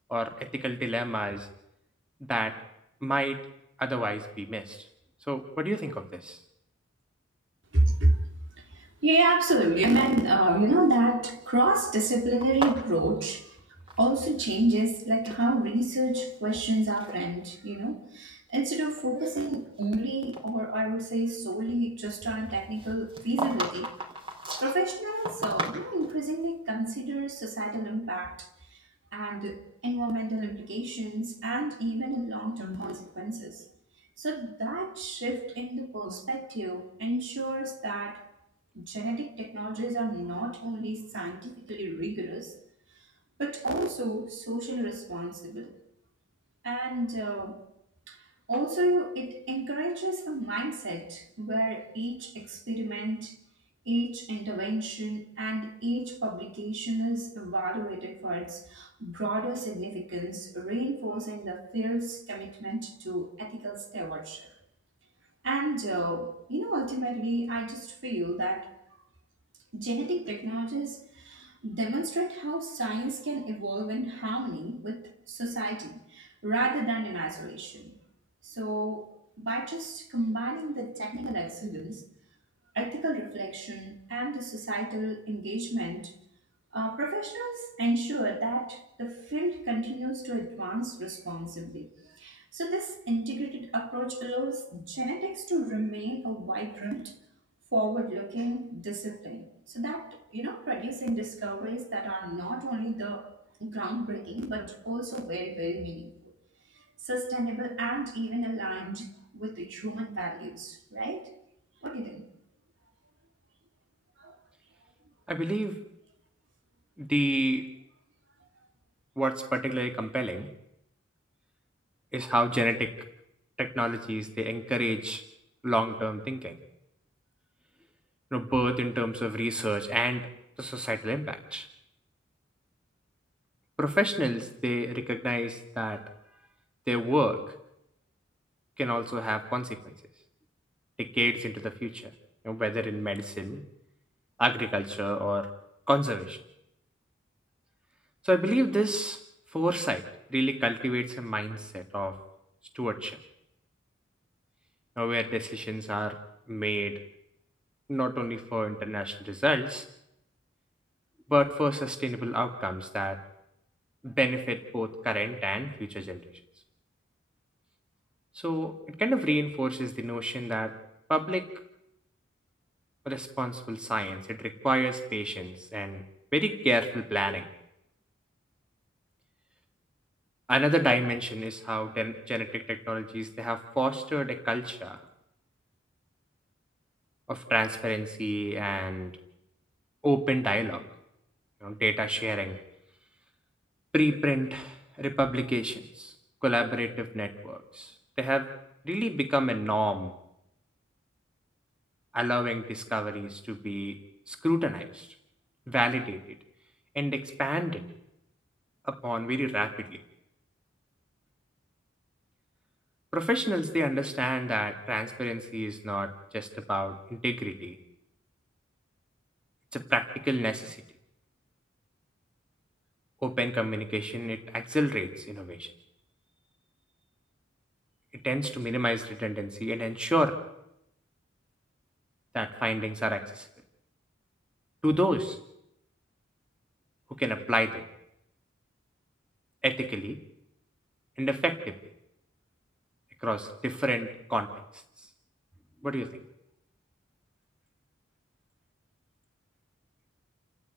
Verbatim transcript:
or ethical dilemmas that might otherwise be missed. So, what do you think of this? Yeah, absolutely. And then, uh, you know, that cross disciplinary approach also changes like how research questions are framed, you know. Instead of focusing only, or I would say solely, just on a technical feasibility, professionals uh, you know, increasingly consider societal impact and environmental implications and even long term consequences. So, that shift in the perspective ensures that genetic technologies are not only scientifically rigorous but also socially responsible. And uh, also, it encourages a mindset where each experiment, each intervention, and each publication is evaluated for its broader significance, reinforcing the field's commitment to ethical stewardship. And uh, you know, ultimately, I just feel that genetic technologies demonstrate how science can evolve in harmony with society rather than in isolation. So, by just combining the technical excellence, ethical reflection, and the societal engagement, uh, professionals ensure that the field continues to advance responsibly. So, this integrated approach allows genetics to remain a vibrant, forward looking discipline. So, that, you know, producing discoveries that are not only the groundbreaking but also very, very meaningful, sustainable, and even aligned with the human values, right? What do you think? I believe the what's particularly compelling is how genetic technologies they encourage long-term thinking, you know, both in terms of research and the societal impact. Professionals they recognize that their work can also have consequences decades into the future, you know, whether in medicine, agriculture, or conservation. So I believe this foresight really cultivates a mindset of stewardship, you know, where decisions are made not only for international results, but for sustainable outcomes that benefit both current and future generations. So it kind of reinforces the notion that public responsible science it requires patience and very careful planning. Another dimension is how gen- genetic technologies they have fostered a culture of transparency and open dialogue, you know, data sharing, preprint republications, collaborative networks. They have really become a norm, allowing discoveries to be scrutinized, validated, and expanded upon very rapidly. Professionals they understand that transparency is not just about integrity, it's a practical necessity. Open communication it accelerates innovation. It tends to minimize redundancy and ensure that findings are accessible to those who can apply them ethically and effectively across different contexts. What do you think?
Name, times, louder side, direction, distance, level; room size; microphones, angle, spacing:
voice 1, 0.1-1.5 2.3-2.5 3.0-3.4 3.8-4.8 5.3-6.4 115.3-115.8 117.0-117.7 119.2-120.5 122.1-122.9 123.6-125.2 125.6-126.5 128.3-130.3 130.6-131.7 133.8-136.0 136.9-137.4 138.8-139.9 141.0-142.0 142.4-143.6 144.4-145.5 145.9-146.4 148.2-149.2 149.5-150.0 150.3-152.1 152.7-153.2 155.0-156.1 156.5-156.9 157.9-159.8 161.3-163.2 164.0-166.2 168.4-168.7 169.0-170.7 171.1-171.5 173.1-176.0 176.3-177.4 180.5-185.0 187.3-189.1 190.0-190.8 191.6-192.6 193.9-196.1 196.4-197.9 198.2-198.5 198.8-200.1 202.1-204.0 204.3-205.1 205.7-206.2 206.9-207.8 208.8-210.0 213.1-217.8 219.7-220.8 223.2-225.7 228.2-230.3 232.3-233.5 234.8-235.4 237.2-237.8 239.6-240.2 241.2-241.7 243.2-244.5 245.8-246.1, equal, 5° right, 2.1 m, -29 dB
voice 2, 7.7-8.2 8.6-13.5 14.0-23.9 24.6-28.5 29.1-33.6 34.2-38.2 38.7-42.5 43.4-45.8 46.6-47.6 48.1-48.2 48.5-53.3 53.9-64.5 65.4-68.7 69.7-78.0 78.4-79.1 79.4-82.0 82.7-86.1 86.7-91.9 92.2-97.1 97.7-103.3 103.6-106.3 107.1-109.1 109.3-111.2 111.8-112.3 114.2-114.4, right 1 dB, 75° right, 3.1 m, -30 dB
sound 1, 12.4-14.4 14.7-15.4 16.1-16.6 17.0-17.2 17.8-17.9 18.5-20.0 20.3-20.5 22.8-26.2, right 1 dB, 25° right, 4.4 m, -36 dB
29.5 x 14.5 x 9.3 m
head